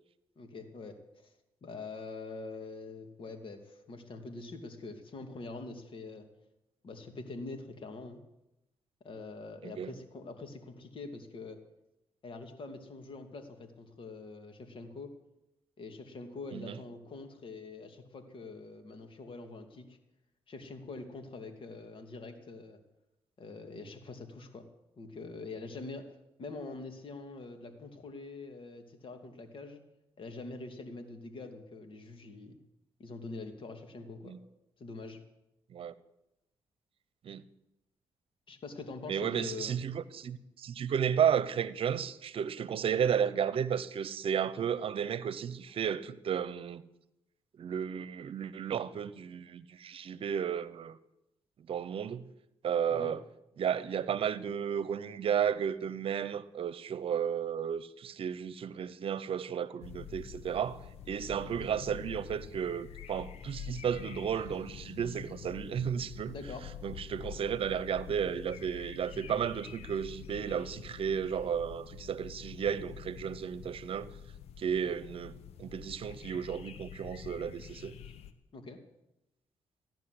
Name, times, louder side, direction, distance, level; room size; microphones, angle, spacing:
voice 1, 0.4-1.3 1.6-6.3 6.8-8.2 9.0-11.6 12.2-15.2 15.8-20.0 20.5-22.8 23.4-24.7 25.0-29.8 30.2-32.6 33.0-34.4 34.8-35.2 38.5-39.7 52.9-53.1 66.3-66.7 78.5-78.8, left 3 dB, 55° left, 2.5 m, -44 dB
voice 2, 39.1-46.8 47.6-51.0 51.7-52.3 52.6-53.2 53.6-60.8 61.1-66.3 66.8-74.1 74.6-77.9, right 8 dB, 65° right, 0.9 m, -33 dB
sound 1, 59.8-78.3, left 9 dB, 80° left, 1.0 m, -47 dB
15.5 x 10.5 x 7.9 m
supercardioid pair, 60°, 10 cm